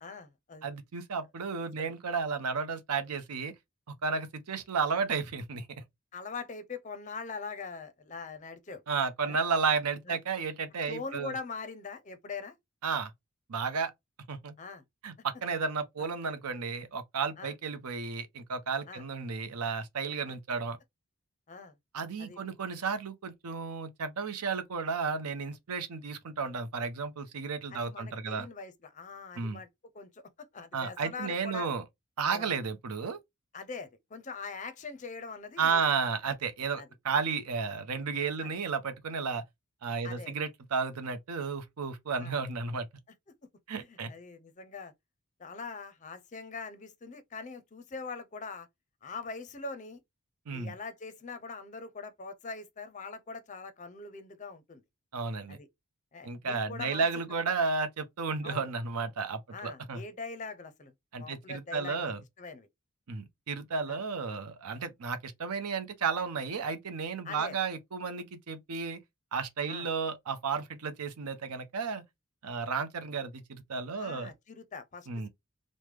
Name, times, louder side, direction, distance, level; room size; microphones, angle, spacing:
voice 1, 0.0-0.7 1.8-1.9 6.1-8.8 9.3-9.4 10.1-10.2 10.9-12.6 14.6-14.8 17.4-17.5 18.9-19.0 20.3-20.4 21.5-21.7 22.2-22.4 27.7-29.7 29.9-31.7 32.2-32.5 33.5-35.8 36.8-36.9 38.4-38.6 40.0-40.3 42.2-42.3 43.8-44.9 45.4-48.7 49.0-50.0 50.5-54.8 55.5-55.7 56.1-57.1 58.4-58.7 59.5-60.9 61.2-62.7 63.9-64.0 67.2-67.6 69.7-69.9 74.0-75.3, left 4 dB, 35° left, 0.4 m, -42 dB
voice 2, 0.6-3.5 3.9-5.7 8.9-11.3 12.8-13.1 13.5-13.9 14.3-14.5 15.0-20.8 21.9-28.5 29.4-29.6 30.7-31.8 32.2-33.2 35.6-39.4 39.8-42.9 43.7-44.1 50.5-50.7 55.1-55.6 56.2-60.0 61.1-62.2 63.1-69.0 69.3-72.0 72.4-74.3 75.1-75.3, right 5 dB, 90° right, 0.6 m, -33 dB
3.2 x 2.1 x 3.2 m
head